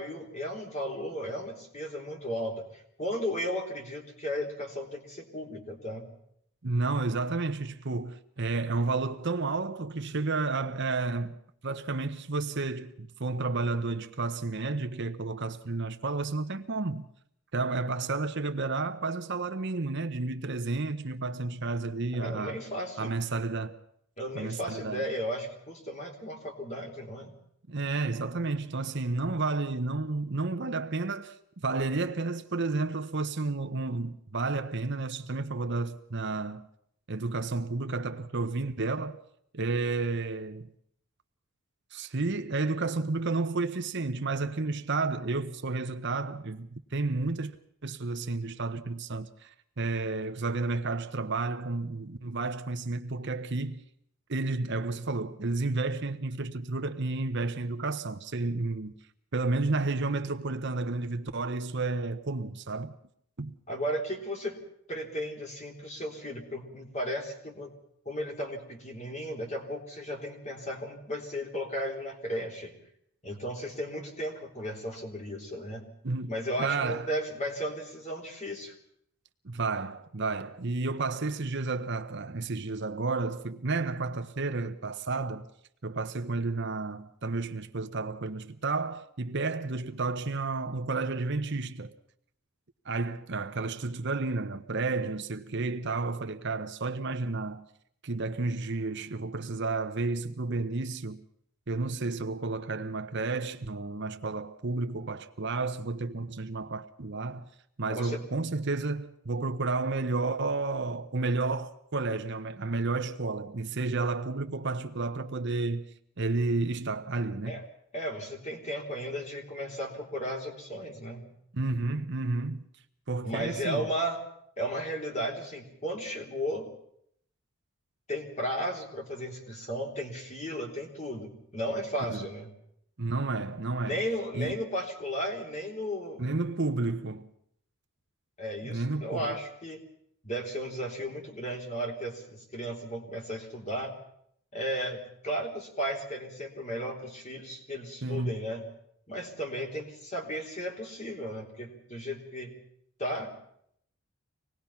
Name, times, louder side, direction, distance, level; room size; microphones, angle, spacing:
voice 1, 0.0-6.1 22.2-23.2 24.2-27.3 63.7-64.6 64.9-67.7 68.1-72.8 73.2-75.9 76.3-78.7 107.9-108.2 117.5-117.6 117.9-121.3 123.2-124.2 124.6-126.7 128.1-132.5 133.8-136.3 138.4-139.8 140.2-143.9 144.5-148.7 149.1-152.6 153.0-153.3, equal, 30° left, 3.6 m, -35 dB
voice 2, 6.6-11.3 11.6-17.1 17.5-22.6 23.0-23.7 24.3-25.1 27.7-36.6 37.1-39.2 39.5-40.7 41.9-47.6 47.8-49.5 49.8-53.8 54.3-58.9 59.3-62.9 63.4-63.6 76.0-77.1 79.4-85.5 85.8-91.9 92.8-97.7 98.0-101.2 101.7-107.4 107.8-115.9 116.2-117.6 121.5-122.7 123.1-123.8 132.1-132.3 133.0-134.0 134.3-134.6 136.2-137.3 138.6-139.4 148.0-148.4, right 3 dB, 50° right, 0.9 m, -31 dB
25.5 x 19.5 x 5.8 m
head